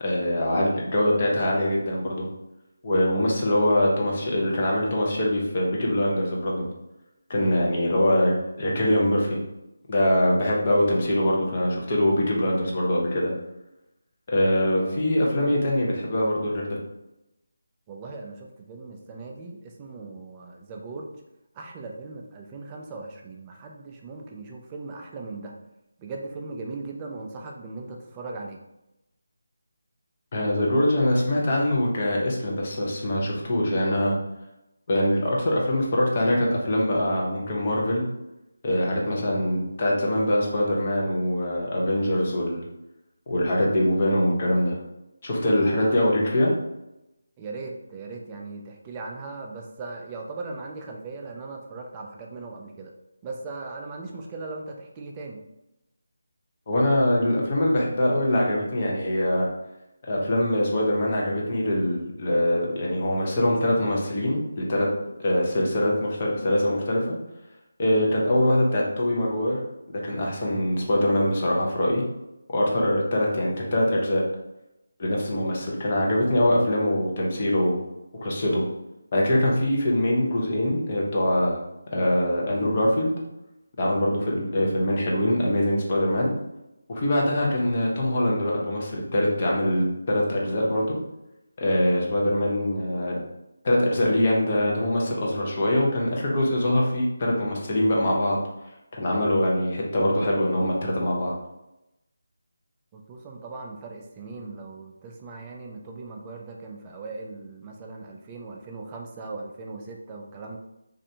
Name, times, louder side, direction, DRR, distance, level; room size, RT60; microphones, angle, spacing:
voice 1, 0.0-2.3 2.8-6.7 7.3-9.4 9.9-13.3 14.3-16.8 30.3-34.2 34.9-38.0 38.6-42.6 43.3-44.8 45.2-46.5 56.7-59.5 60.1-64.9 65.2-67.2 67.8-69.6 69.9-72.0 72.5-74.2 75.0-77.8 78.2-78.6 79.1-81.6 81.9-83.1 83.8-86.3 86.9-91.0 91.6-93.2 93.6-98.4 98.9-101.3, left 1 dB, 35° left, -3 dB, 0.7 m, -23 dB
voice 2, 17.9-21.1 21.5-25.5 26.0-28.6 45.7-46.2 47.4-52.9 53.2-55.4 102.9-110.6, right 3 dB, 15° right, 0 dB, 0.3 m, -38 dB
3.3 x 2.5 x 2.7 m, 0.90 s
figure-of-eight pair, 170°, 0 cm